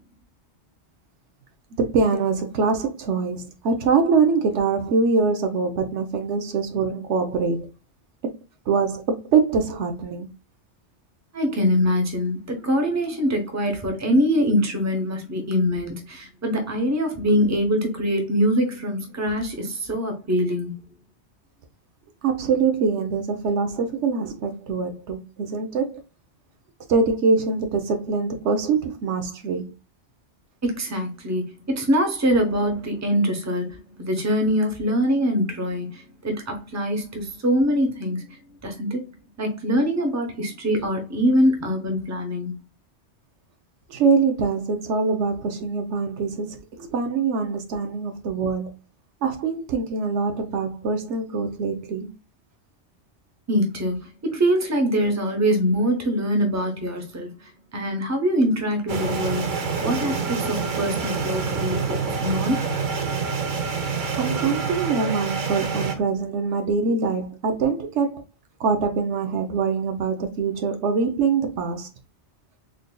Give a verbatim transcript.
The piano is a classic choice. I tried learning guitar a few years ago, but my fingers just wouldn't cooperate. It was a bit disheartening. I can imagine. The coordination required for any instrument must be immense, but the idea of being able to create music from scratch is so appealing. Absolutely, and there's a philosophical aspect to it too, isn't it? The dedication, the discipline, the pursuit of mastery. Exactly. It's not just about the end result, but the journey of learning and growing that applies to so many things, doesn't it? Like learning about history or even urban planning. It really does. It's all about pushing your boundaries, it's expanding your understanding of the world. I've been thinking a lot about personal growth lately. Me too. It feels like there's always more to learn about yourself and how you interact with the world. What aspects of personal growth are you focusing on? I'm trying to be more mindful and present in my daily life. I tend to get caught up in my head worrying about the future or replaying the past.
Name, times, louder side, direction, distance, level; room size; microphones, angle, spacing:
voice 1, 1.8-7.7 8.7-10.3 22.2-26.0 26.9-29.7 43.9-48.8 49.2-52.1 64.2-68.2 68.6-71.9, right 4 dB, 80° right, 1.1 m, -24 dB
voice 2, 11.3-20.7 30.6-38.3 38.6-39.0 39.4-42.5 53.5-57.3 57.7-59.5 59.8-62.6, equal, 15° right, 0.8 m, -23 dB
sound 1, 58.9-66.0, right 5 dB, 50° right, 0.8 m, -27 dB
3.9 x 3.8 x 2.2 m
omnidirectional pair, 1.2 m